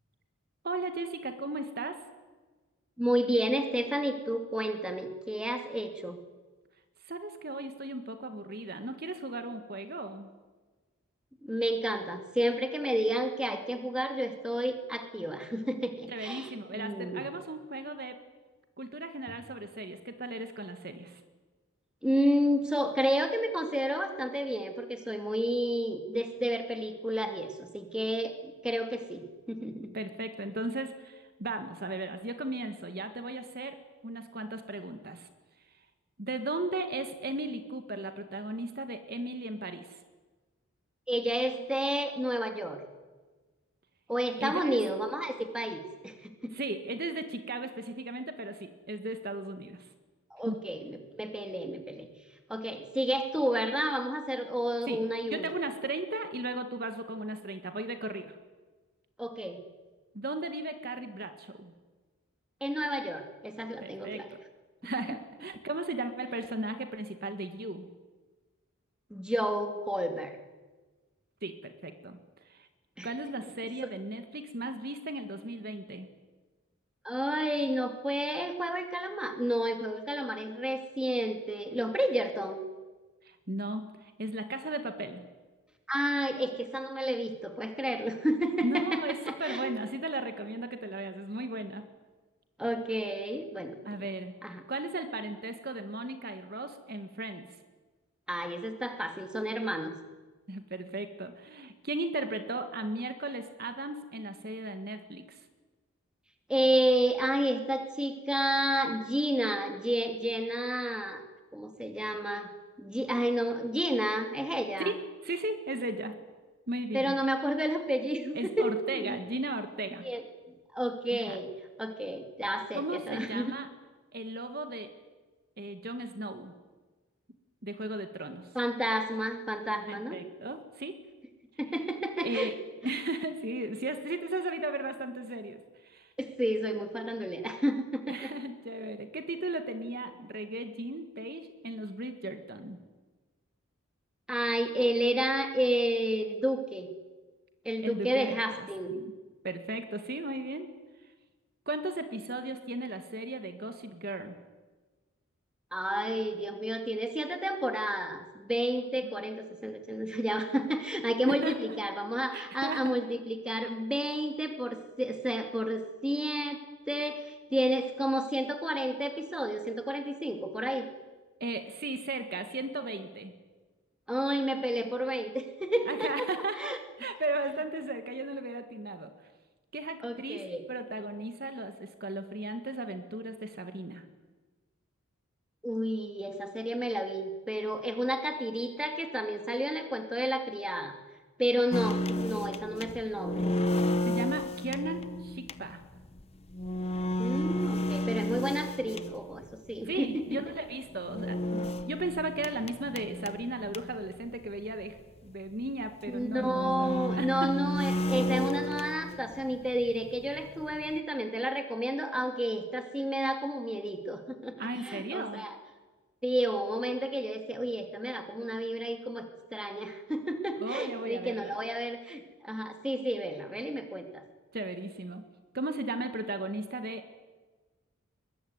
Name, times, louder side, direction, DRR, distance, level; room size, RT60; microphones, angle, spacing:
voice 1, 0.6-2.0 7.1-10.3 16.1-18.2 18.8-21.2 29.9-33.7 34.0-35.3 36.2-39.9 44.4-44.8 46.5-49.9 50.5-50.6 54.9-55.0 55.3-58.4 60.1-61.7 63.8-64.2 64.8-67.9 71.4-72.2 72.5-72.7 73.0-76.1 83.3-85.2 88.6-91.8 93.9-94.4 94.7-97.5 100.5-105.4 114.8-115.0 115.2-116.1 116.7-117.2 118.3-120.1 121.1-121.4 122.7-123.7 124.1-124.9 125.6-126.5 127.6-128.5 129.9-131.0 132.2-132.5 132.8-136.1 138.1-142.8 147.8-149.1 149.4-150.7 151.7-154.4 161.3-161.7 162.3-162.9 171.4-173.4 175.9-179.1 179.7-180.4 180.7-184.0 194.0-195.8 199.9-205.0 205.2-207.5 214.6-215.4 220.6-221.6 224.5-225.3 225.5-227.0, right 2 dB, 45° right, 9 dB, 1.8 m, -36 dB
voice 2, 3.0-6.2 11.4-17.2 22.0-30.0 41.1-42.8 44.1-46.5 50.3-52.1 52.5-55.5 59.2-59.6 62.6-64.3 69.1-70.3 73.0-73.1 77.0-82.6 85.9-89.6 92.6-93.7 94.4-94.6 98.3-100.0 106.5-111.2 111.5-112.5 112.8-114.9 116.9-119.2 120.0-121.5 121.8-123.5 128.5-130.2 131.6-132.5 132.8-133.0 136.2-138.3 144.3-146.9 147.6-148.9 155.7-166.6 166.9-170.9 174.1-176.3 176.6-176.8 180.0-180.6 185.6-190.9 191.4-193.5 197.2-200.3 206.1-215.6 216.2-224.2, equal, 5° right, 5 dB, 2.4 m, -31 dB
sound 1, 191.7-199.5 201.0-204.1 204.5-204.6 204.8-204.9 205.7-205.8 206.3-209.6 209.8-211.0, left 1 dB, 30° left, 0.9 m, -32 dB
22.5 x 22.0 x 9.6 m, 1.3 s
head